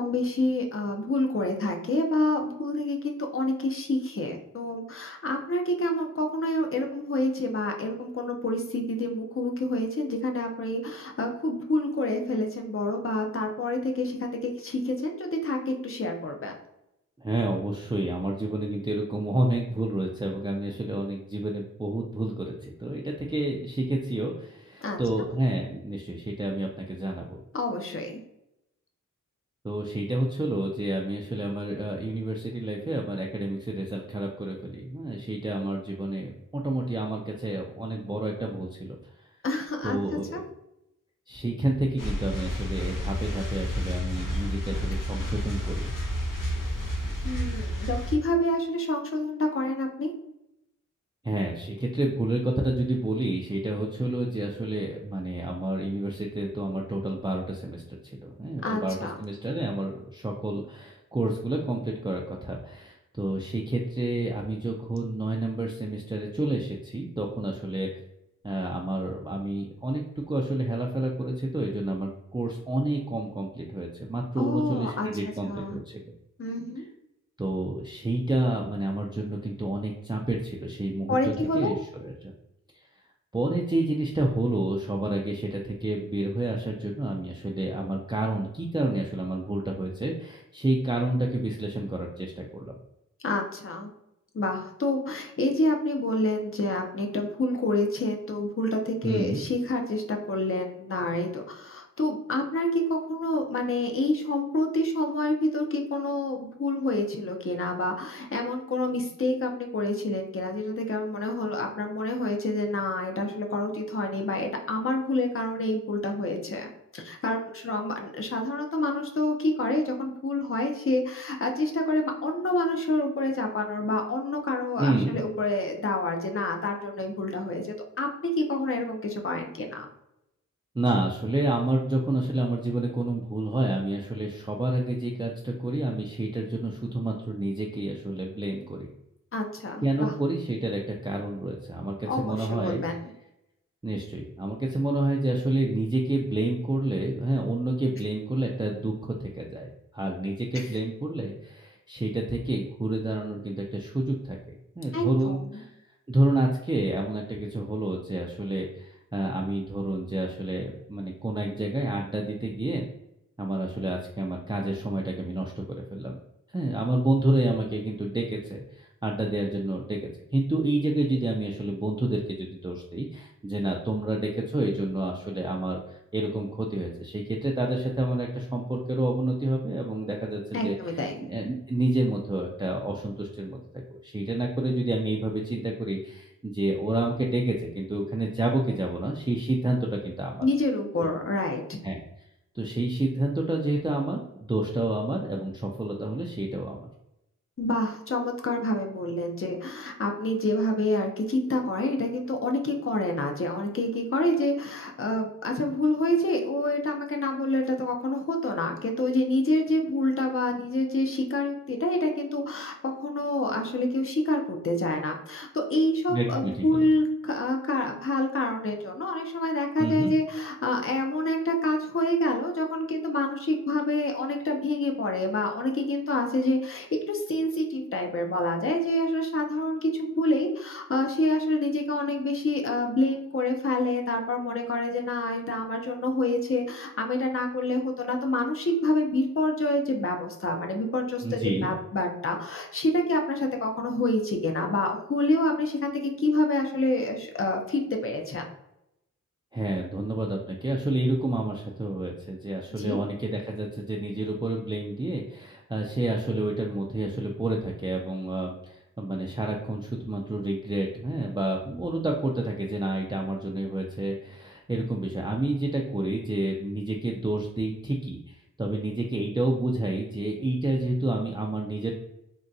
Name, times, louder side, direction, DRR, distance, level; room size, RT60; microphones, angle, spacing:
voice 1, 0.0-16.5 24.8-25.2 27.5-28.2 39.4-40.4 47.2-50.1 58.6-59.1 74.4-75.1 75.5-75.8 76.4-76.9 81.1-81.7 93.2-93.9 94.3-129.9 139.3-140.1 142.1-142.9 150.5-150.8 154.9-155.6 180.5-181.2 190.4-191.8 197.6-248.4 252.8-253.0, left 1 dB, 45° left, 3 dB, 0.6 m, -28 dB
voice 2, 17.2-27.4 29.6-39.0 39.8-40.4 41.3-45.9 51.2-67.9 68.4-75.8 77.4-82.3 83.3-92.7 99.0-99.4 124.8-125.2 130.7-138.9 139.8-142.8 143.8-155.7 156.1-162.9 163.4-166.2 166.5-170.0 170.3-183.6 183.9-190.5 191.8-192.0 192.5-196.9 216.1-216.8 219.8-220.1 241.2-241.7 249.5-271.9, right 1 dB, 15° right, -1 dB, 0.4 m, -29 dB
sound 1, 42.0-48.2, equal, 90° left, 0.8 m, -30 dB
3.7 x 2.2 x 2.7 m, 0.83 s
wide cardioid pair, 65°, 31 cm